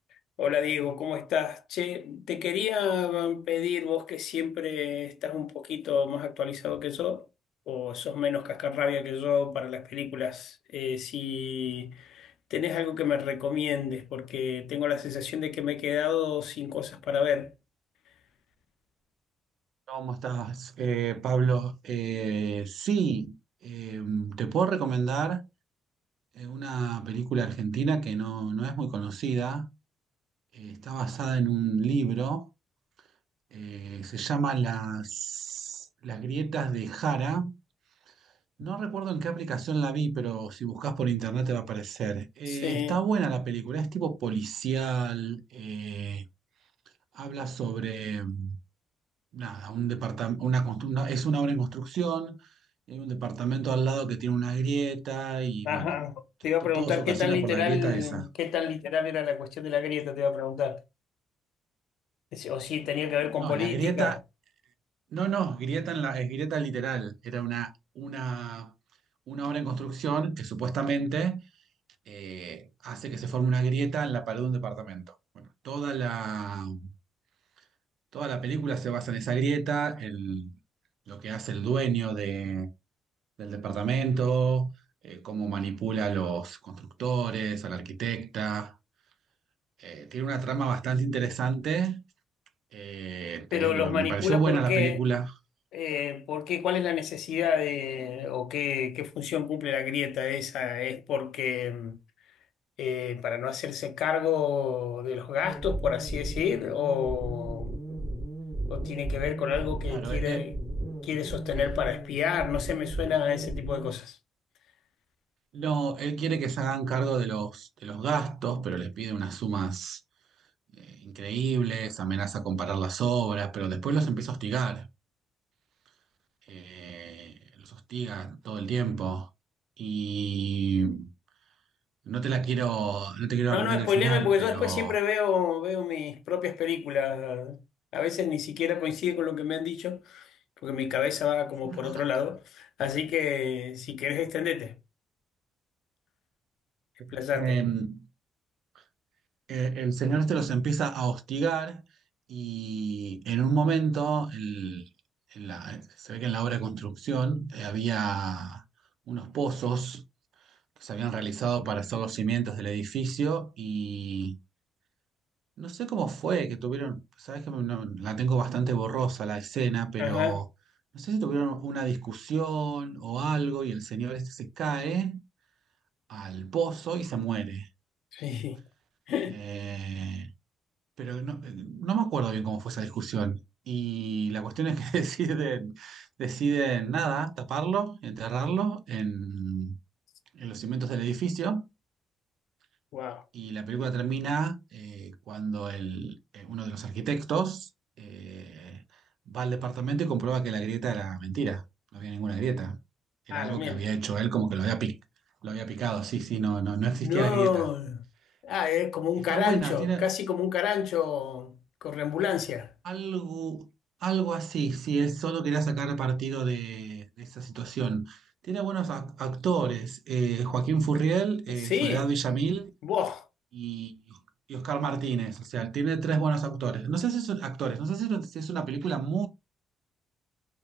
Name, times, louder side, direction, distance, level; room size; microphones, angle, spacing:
voice 1, 0.4-7.3 7.7-17.5 42.5-43.0 55.6-60.8 62.3-64.2 93.5-95.0 95.7-102.0 102.8-107.8 108.7-110.5 111.0-114.2 133.5-137.6 137.9-140.3 140.6-144.7 147.1-147.6 170.0-170.4 178.1-178.6 179.1-179.4 192.9-193.2 203.3-203.9 207.0-208.0 208.4-212.7 221.6-222.1 222.8-223.3, left 8 dB, 80° left, 0.4 m, -29 dB
voice 2, 19.9-23.4 23.6-25.4 26.4-29.7 30.5-32.5 33.5-37.5 38.6-46.2 47.1-48.6 49.3-52.4 52.9-55.9 56.7-58.2 63.4-64.2 65.1-68.7 69.3-71.4 72.1-75.0 75.4-76.8 78.1-80.5 81.1-82.7 83.4-84.7 85.0-88.7 89.8-92.0 92.7-95.3 109.9-110.5 115.5-120.0 120.7-124.9 126.5-129.3 129.8-131.1 132.1-134.9 141.6-142.0 147.0-148.0 149.5-151.8 152.3-154.8 155.3-158.6 159.1-160.0 160.8-164.4 165.6-170.4 170.9-175.2 176.1-177.7 179.3-180.3 181.0-183.4 183.7-189.7 190.3-191.6 193.3-197.7 198.0-198.8 199.3-201.6 201.9-202.8 203.3-205.0 205.4-207.6 209.3-210.1 212.8-213.7 214.0-222.7 223.5-224.2 224.5-229.3, right 6 dB, 70° right, 0.4 m, -30 dB
sound 1, 105.4-113.9, right 2 dB, 30° right, 1.1 m, -35 dB
2.8 x 2.2 x 2.2 m
cardioid pair, 90°, 0 cm